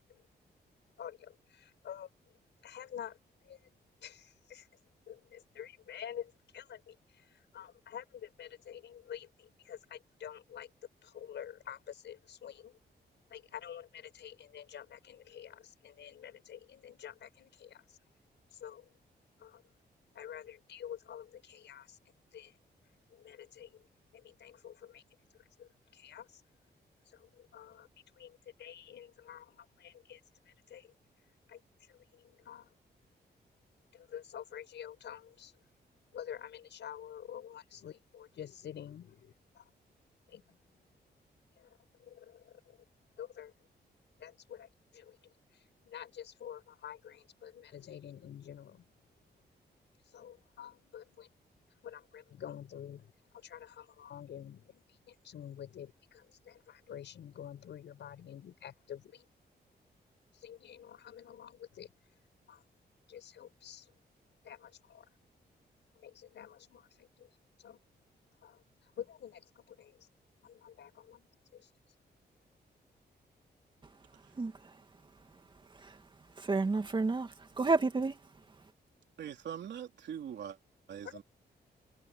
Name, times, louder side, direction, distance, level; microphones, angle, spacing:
voice 1, 1.0-2.1 2.6-3.2 3.4-3.6 4.0-4.7 5.1-10.7 11.0-12.8 13.3-18.0 18.5-18.9 19.4-19.6 20.1-22.0 22.3-22.6 23.1-23.8 24.1-25.0 25.3-26.4 27.1-27.9 28.1-30.9 31.5-32.7 33.9-35.5 36.1-39.7 40.3-40.6 41.6-42.8 43.2-43.5 44.2-48.9 50.1-51.3 51.8-59.3 60.3-61.9 62.5-62.6 63.1-63.9 64.4-65.1 65.9-67.3 67.6-67.8 68.4-70.1 70.4-71.7 81.0-81.2, left 9 dB, 90° left, 6.7 m, -49 dB
voice 2, 74.4-74.7 75.8-76.0 76.4-78.2, right 3 dB, 25° right, 2.4 m, -31 dB
voice 3, 79.2-80.6 80.9-81.2, right 9 dB, 80° right, 3.7 m, -42 dB
wide cardioid pair, 155°, 18 cm